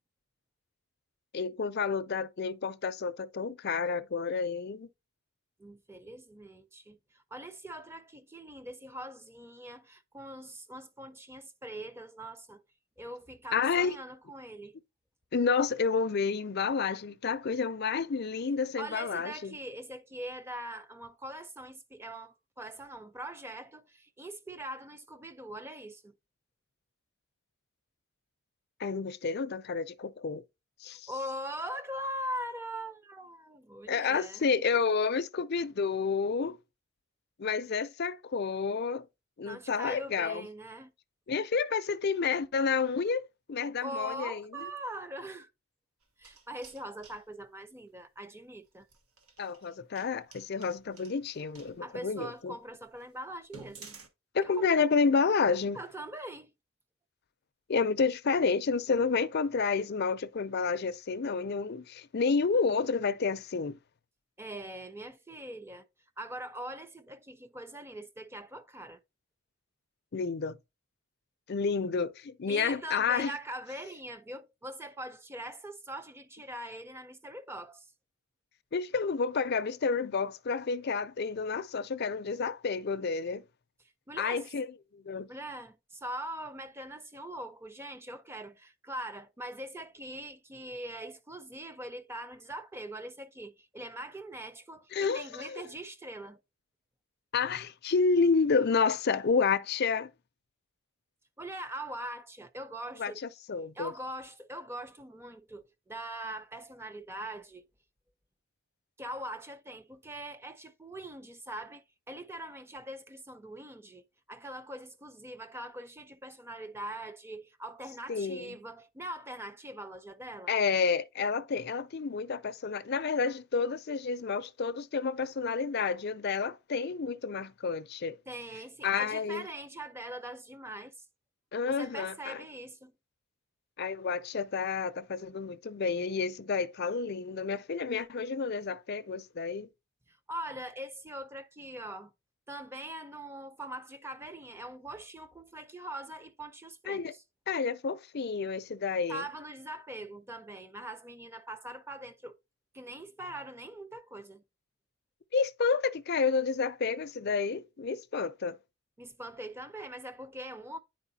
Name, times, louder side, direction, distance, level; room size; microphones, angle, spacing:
voice 1, 1.3-4.9 13.5-14.0 15.3-19.6 28.8-30.4 30.8-31.1 33.9-36.6 37.4-39.1 39.4-40.5 41.3-44.5 49.4-52.5 54.3-55.8 57.7-63.8 70.1-70.6 71.5-73.3 78.7-83.4 84.2-84.7 84.9-85.3 94.9-95.6 97.3-100.1 103.0-103.1 103.5-103.9 118.1-118.6 120.5-128.2 128.8-129.5 131.5-132.4 133.8-139.7 146.9-147.1 147.5-149.2 155.3-158.6, left 5 dB, 45° left, 0.4 m, -30 dB
voice 2, 5.6-12.6 13.0-14.8 18.8-26.1 31.1-34.5 39.4-40.9 43.8-45.5 46.2-48.9 51.8-54.0 54.4-54.7 55.7-56.5 64.4-65.9 66.2-69.0 72.5-77.9 83.8-84.5 85.3-96.4 101.4-103.2 103.7-107.7 109.0-120.5 128.3-130.9 131.7-132.9 140.1-142.1 142.5-147.2 149.1-152.4 152.7-154.4 159.0-160.8, right 1 dB, 10° right, 0.5 m, -42 dB
sound 1, 46.0-47.2 48.8-51.7 52.3-52.4 52.9-53.0 53.4-54.1, right 4 dB, 80° right, 1.4 m, -52 dB
9.8 x 4.5 x 2.7 m
head